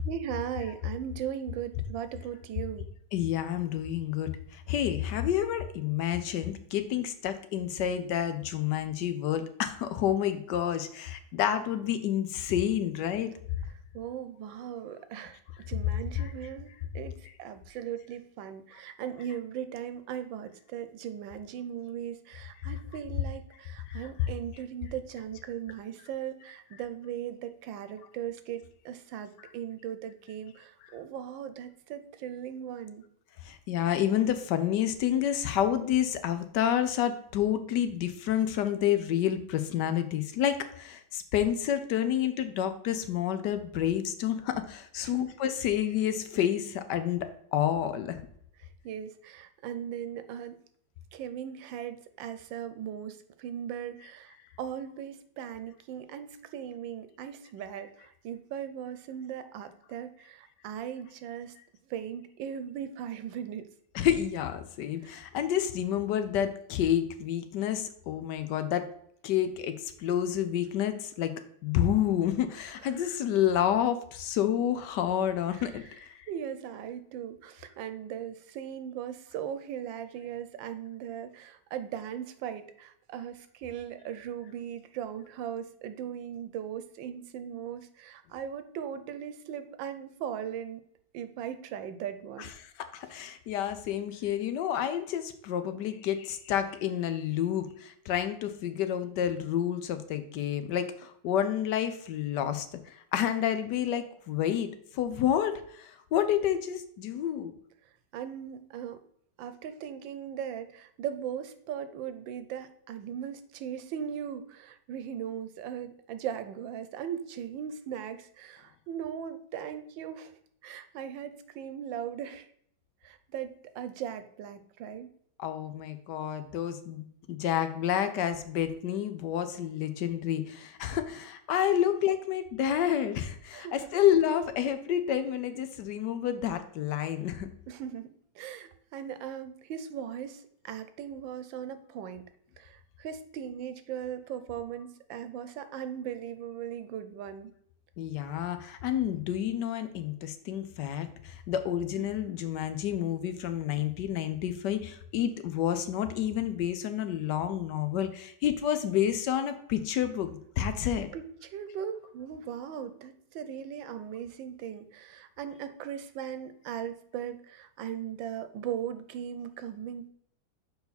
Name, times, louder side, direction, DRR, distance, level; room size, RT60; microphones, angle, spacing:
voice 1, 0.1-2.9 13.9-15.4 15.7-16.7 16.9-33.0 45.0-45.2 48.8-50.6 51.1-61.5 61.9-63.7 65.0-65.1 72.8-72.9 75.6-75.8 76.3-90.8 91.1-92.5 108.1-109.0 109.4-120.3 120.6-122.5 123.0-125.1 133.5-133.8 137.7-138.1 138.4-142.3 142.6-147.5 152.0-152.1 161.1-170.1, right 9 dB, 90° right, 11 dB, 1.4 m, -38 dB
voice 2, 3.1-13.3 16.2-16.3 23.9-24.3 33.4-48.2 63.9-68.9 69.2-71.3 71.6-76.2 92.4-104.7 104.9-107.5 125.4-137.5 148.0-161.1, left 10 dB, 75° left, 10 dB, 1.2 m, -29 dB
6.6 x 4.6 x 4.1 m, 0.67 s
omnidirectional pair, 2.0 m